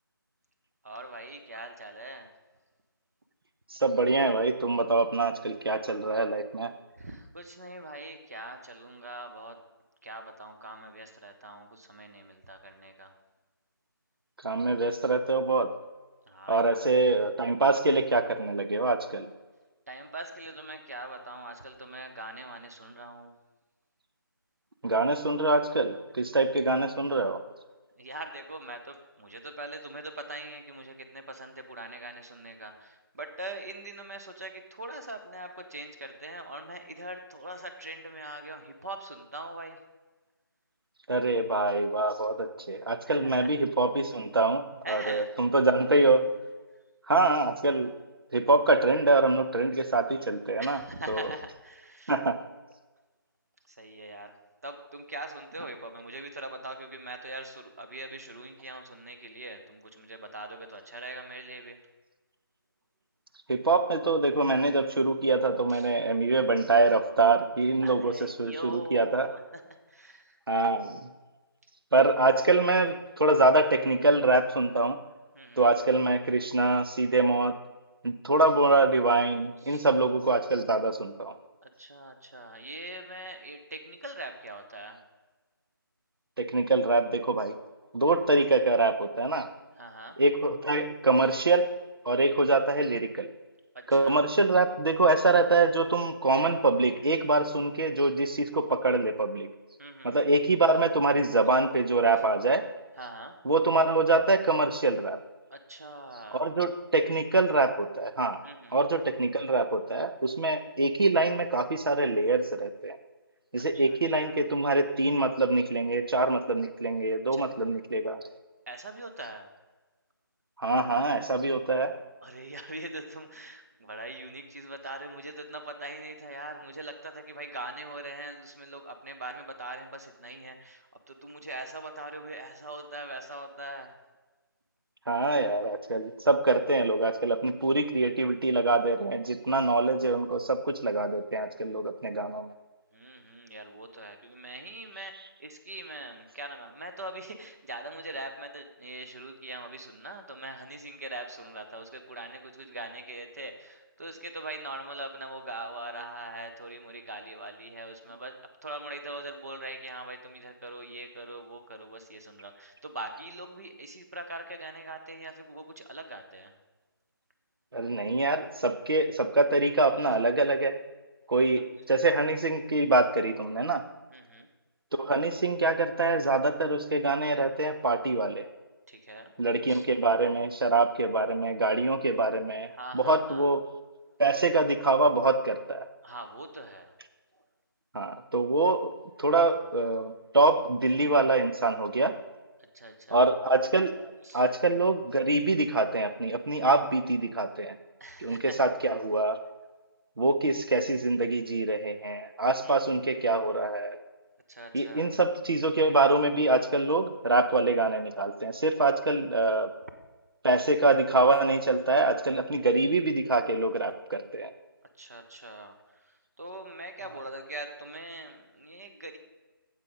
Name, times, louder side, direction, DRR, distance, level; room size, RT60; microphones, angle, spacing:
voice 1, 0.8-2.3 6.9-9.6 10.0-13.1 16.3-16.9 19.9-23.3 28.0-39.8 43.2-43.5 44.8-45.4 50.6-52.1 53.7-54.4 54.6-61.8 65.7-65.8 67.8-69.6 69.9-70.4 75.3-75.7 79.6-79.9 81.6-85.0 88.0-88.2 89.8-90.2 93.7-94.3 99.8-100.2 103.0-103.4 105.5-106.5 108.4-108.8 113.7-114.5 117.3-117.4 118.7-119.5 122.2-134.0 142.9-166.5 174.1-174.5 178.9-179.3 179.7-179.8 182.7-183.5 186.0-186.9 187.3-187.4 192.6-193.2 194.2-194.4 198.0-198.7 202.6-202.9 204.5-205.2 215.0-219.2, right 2 dB, 40° right, 6 dB, 1.1 m, -42 dB
voice 2, 3.7-6.7 14.4-15.7 16.5-19.3 24.8-27.4 41.1-46.3 47.1-47.9 48.3-50.8 51.1-51.3 52.1-52.4 63.5-69.3 70.5-71.1 71.9-75.0 75.6-77.6 78.0-81.3 86.4-87.6 87.9-89.5 90.2-91.7 92.0-93.3 93.9-99.5 100.0-102.7 103.4-105.2 106.3-108.4 108.7-113.0 113.5-118.2 120.6-121.9 135.1-142.5 167.7-170.8 171.3-173.8 174.9-178.4 179.4-182.7 182.9-183.6 184.2-185.9 187.9-188.9 189.2-192.1 193.1-197.8 198.2-199.4 200.2-204.0 204.7-209.7 210.4-214.5, right 2 dB, 70° right, 9 dB, 0.9 m, -25 dB
8.4 x 7.6 x 5.4 m, 1.2 s
figure-of-eight pair, 175°, 13 cm